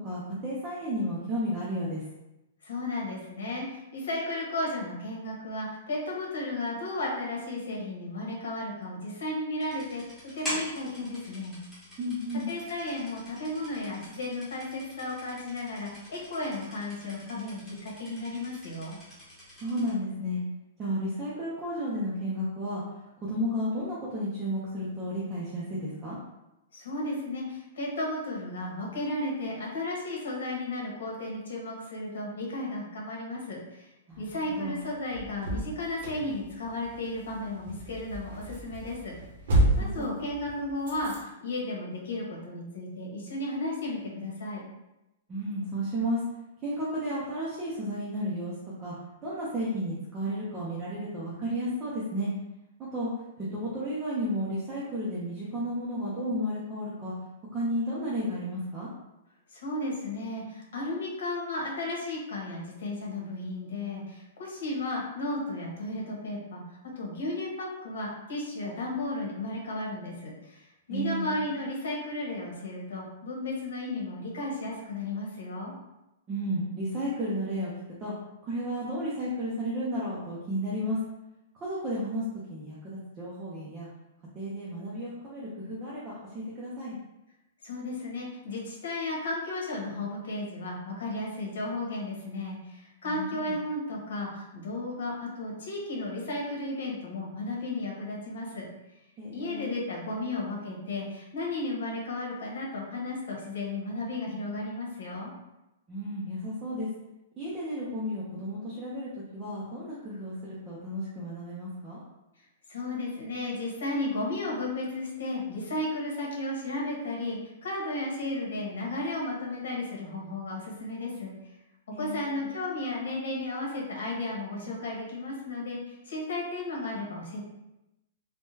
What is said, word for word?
か家庭菜園にも興味があるようです。そうなんですね。リサイクル工場の見学は、ペットボトルがどう新しい製品に生まれ変わるかを実際に見られて、とてもいい体験ですね。うんうん。家庭菜園も食べ物や自然の大切さを感じながら、エコへの関心を深めるきっかけになりますよ。そうなんですね。じゃあリサイクル工場での見学は子供がどんなことに注目すると理解しやすいですか？そうですね。ペットボトルが分けられて新しい素材になる工程に注目すると理解が深まります。リなるサイクルほど。素材が身近な製品に使われている場面を見つけるのもおすすめです。あと、見学後は家でもできることについて一緒に話してみてください。うん、そうします。見学で新しい素材になる様子とか、どんな製品に使われるかを見られると分かりやすそうですね。あと、ペットボトル以外にもリサイクルで身近なものがどう生まれ変わるか、他にどんな例がありますか？そうですね。アルミ缶は新しい缶や自転車の部品で、古紙はノートやトイレットペーパー、あと牛乳パックはティッシュや段ボールに生まれ変わるんです。身の回りええ。のリサイクル例を知ると、分別の意味も理解しやすくなりますよ。うん、リサイクルの例を聞くと、これはどうリサイクルされるんだろうと気になります。家族で話すときに役立つ情報源や家庭で学びを深める工夫があれば教えてください。そうですね。自治体や環境省のホームページは分かりやすい情報源ですね。環境絵本とか動画、あと地域のリサイクルイベントも学びに役立ちます。家で出ええ。たゴミを分けて何に生まれ変わるかなと話すと自然に学びが広がりますよ。うん、良さそうです。家で出るゴミを子供と調べるときは、どんな工夫をすると楽しく学べますか？そうですね。実際にゴミを分別してリサイクル先を調べたり、カードやシールで流れをまとめたりする方法がおすすめです。お子さんのええ。興味や年齢に合わせたアイデアもご紹介できますので、知りたいテーマがあれば教えて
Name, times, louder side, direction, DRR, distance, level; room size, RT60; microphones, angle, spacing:
voice 1, 0.0-2.0 12.0-12.5 19.6-20.4 20.8-22.8 23.2-26.2 34.1-34.2 34.6-34.8 39.6-40.2 45.3-46.2 46.6-48.5 48.8-48.9 49.2-52.3 52.8-53.1 53.4-57.1 57.5-58.9 70.9-71.6 76.3-77.7 78.0-78.1 78.4-81.0 81.5-82.2 82.5-83.9 84.3-87.0 93.0-93.2 93.5-93.6 99.2-99.7 105.9-106.9 107.4-112.0 121.9-122.5, equal, 15° right, -8 dB, 0.5 m, -33 dB
voice 2, 2.6-10.0 10.3-11.6 12.5-19.0 26.7-33.9 34.2-39.1 39.8-44.6 59.5-66.6 66.9-75.7 87.6-98.7 99.3-105.3 112.7-121.3 122.0-127.4, left 2 dB, 80° left, -3 dB, 1.2 m, -34 dB
sound 1, 9.6-19.9, left 1 dB, 5° left, 1.0 m, -44 dB
sound 2, 34.1-41.2, right 1 dB, 55° right, 0.8 m, -31 dB
3.6 x 2.2 x 2.7 m, 0.95 s
hypercardioid pair, 165°, 0 cm